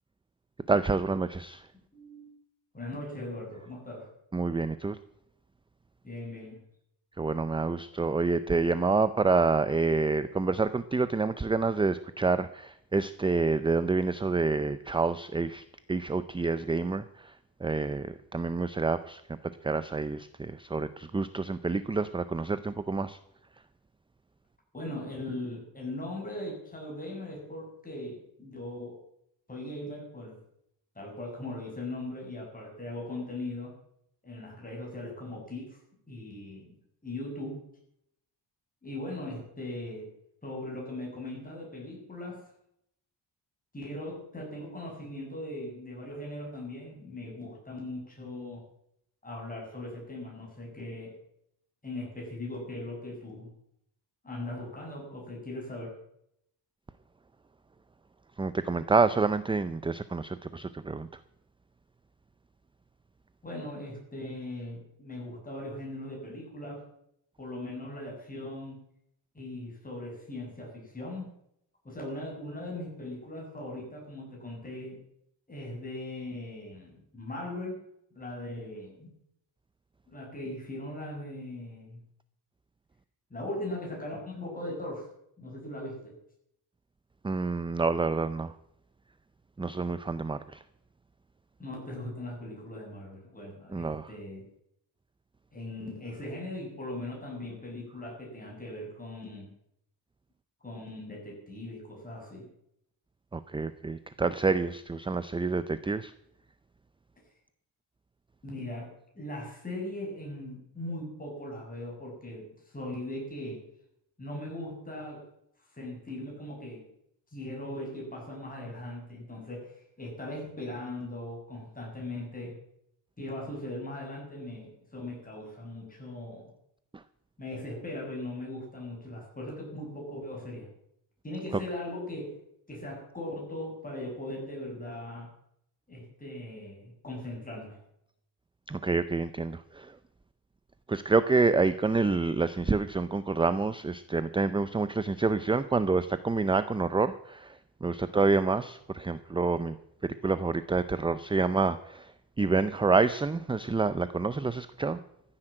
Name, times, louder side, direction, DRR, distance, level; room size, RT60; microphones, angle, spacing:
voice 1, 0.7-1.6 4.3-5.0 7.2-17.0 17.6-19.2 19.6-23.2 58.4-61.1 87.2-88.5 89.6-90.6 93.7-94.1 103.3-106.1 131.5-131.6 138.7-139.9 140.9-147.6 147.8-149.8 150.2-152.1 152.4-155.0, right 4 dB, 10° right, 14 dB, 0.5 m, -28 dB
voice 2, 1.9-2.3 2.7-4.1 6.0-6.6 24.7-29.0 29.5-30.4 31.0-33.7 34.2-35.8 36.1-36.8 37.0-37.6 38.8-40.1 40.4-42.4 43.7-48.6 49.2-51.2 51.8-53.5 54.2-56.0 63.4-66.8 67.4-68.8 69.3-71.3 71.8-75.0 75.5-77.7 78.1-79.1 80.1-82.0 83.3-85.1 85.4-86.1 91.6-94.4 95.5-99.5 100.6-102.5 108.4-112.5 112.7-113.6 114.2-115.2 115.7-116.9 117.3-122.6 123.2-126.5 127.4-130.7 131.2-132.4 132.7-135.3 135.9-137.8, left 1 dB, 20° left, -1 dB, 7.6 m, -39 dB
14.5 x 9.9 x 7.7 m, 0.74 s
wide cardioid pair, 135°, 43 cm